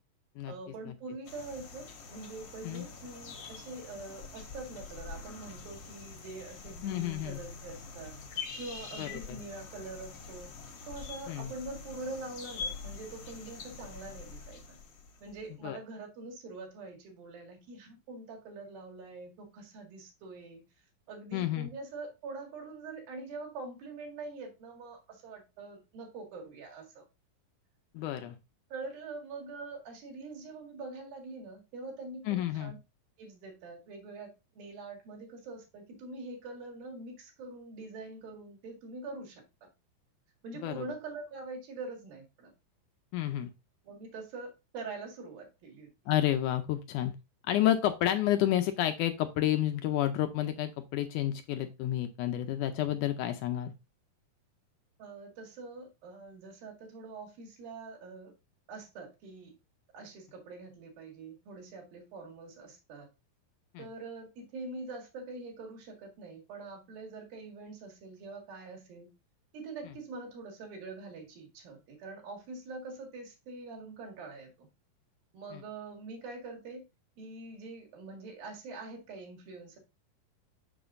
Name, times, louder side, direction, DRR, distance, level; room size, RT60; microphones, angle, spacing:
voice 1, 0.5-8.2 8.6-10.5 10.9-14.8 15.2-20.6 21.1-27.1 28.7-32.8 33.2-39.4 40.4-42.5 43.8-45.9 55.0-58.3 58.7-59.5 59.9-63.1 63.8-69.1 69.5-74.7 75.3-76.9 77.2-79.8, right 3 dB, 85° right, 3 dB, 3.8 m, -44 dB
sound 1, 1.2-15.5, left 5 dB, 50° left, 2.2 m, -45 dB
voice 2, 6.8-7.4 9.0-9.2 11.3-11.5 15.6-15.8 21.3-21.7 28.0-28.4 32.3-32.7 40.6-40.8 43.1-43.5 46.1-47.1 47.5-53.7 63.8-63.9, left 12 dB, 80° left, 7 dB, 1.9 m, -30 dB
7.0 x 6.9 x 2.5 m, 0.26 s
omnidirectional pair, 4.0 m